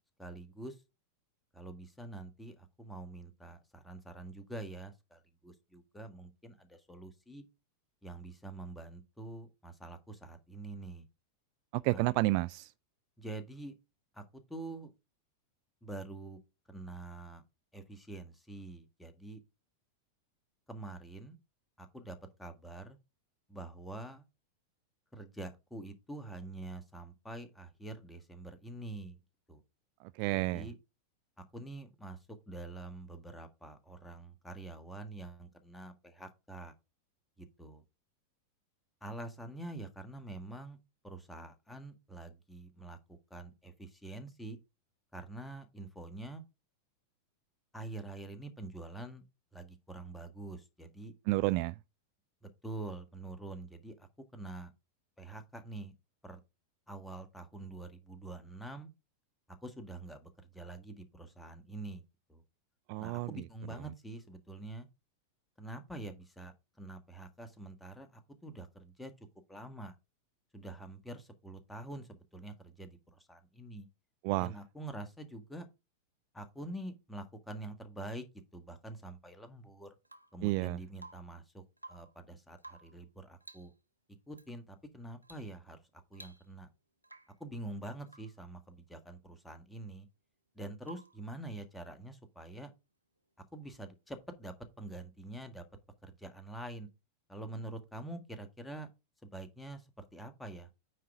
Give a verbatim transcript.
sekaligus kalau bisa nanti aku mau minta saran-saran juga ya, sekaligus juga mungkin ada solusi yang bisa membantu masalahku saat ini nih. Oke, Nah, kenapa nih, Mas? jadi aku tuh baru kena efisiensi. Jadi kemarin aku dapat kabar bahwa kerjaku itu hanya sampai akhir Desember ini gitu. Oke. Jadi aku nih masuk dalam beberapa orang karyawan yang kena P H K gitu. Alasannya ya karena memang perusahaan lagi melakukan efisiensi karena infonya akhir-akhir ini penjualan lagi kurang bagus. Jadi Menurun ya? betul menurun. Jadi aku kena P H K nih per awal tahun dua ribu dua puluh enam aku sudah nggak bekerja lagi di perusahaan ini gitu. Nah, Oh, aku bingung gitu. banget sih sebetulnya kenapa ya bisa kena P H K sementara aku tuh udah kerja cukup lama. Sudah hampir sepuluh tahun sebetulnya kerja di perusahaan ini. Dan Wah, aku ngerasa juga aku nih melakukan yang terbaik gitu bahkan sampai lembur kemudian iya. diminta masuk eh, pada saat hari libur aku ikutin tapi kenapa ya harus aku yang kena. Aku bingung banget sih sama kebijakan perusahaan ini dan terus gimana ya caranya supaya aku bisa cepet dapat penggantinya, dapat pekerjaan lain. Kalau menurut kamu kira-kira sebaiknya seperti apa ya?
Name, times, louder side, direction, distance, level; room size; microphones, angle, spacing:
voice 1, 0.2-0.8 1.5-7.4 8.0-11.0 11.9-12.0 13.2-13.7 14.1-14.2 14.5-14.9 15.8-16.4 16.7-17.4 17.7-19.4 20.7-21.4 21.8-23.0 23.5-24.2 25.1-29.2 29.5-29.6 30.3-30.8 31.5-32.2 32.5-36.7 37.4-37.8 39.0-40.8 41.0-44.6 45.1-46.4 47.7-49.2 49.5-51.1 52.4-54.1 54.3-54.7 55.2-55.9 56.2-56.4 56.9-58.9 59.6-62.0 62.3-62.4 63.0-64.9 65.6-69.1 69.5-69.9 70.5-73.9 74.4-75.7 76.3-78.2 78.5-79.9 80.3-83.7 84.3-86.7 87.4-90.1 90.5-92.7 93.5-95.6 96.0-96.9 97.3-98.9 99.3-100.7, right 2 dB, 5° left, 1.5 m, -46 dB
voice 2, 11.8-12.7 30.0-30.7 51.3-51.8 62.9-63.4 74.2-74.5 80.4-80.8, right 20 dB, 45° right, 0.3 m, -31 dB
Rain / Water tap faucet / Drip, 80.0-80.4 81.0-81.4 81.7-82.2 82.6-83.0 83.4-83.8 84.3-84.5 85.2-85.5 85.8-85.9 86.1-86.7 87.0-87.4 88.1-88.4 90.8-91.3 93.2-93.3, right 2 dB, 85° right, 0.7 m, -54 dB
9.3 x 3.8 x 4.8 m
figure-of-eight pair, 90°, 0 cm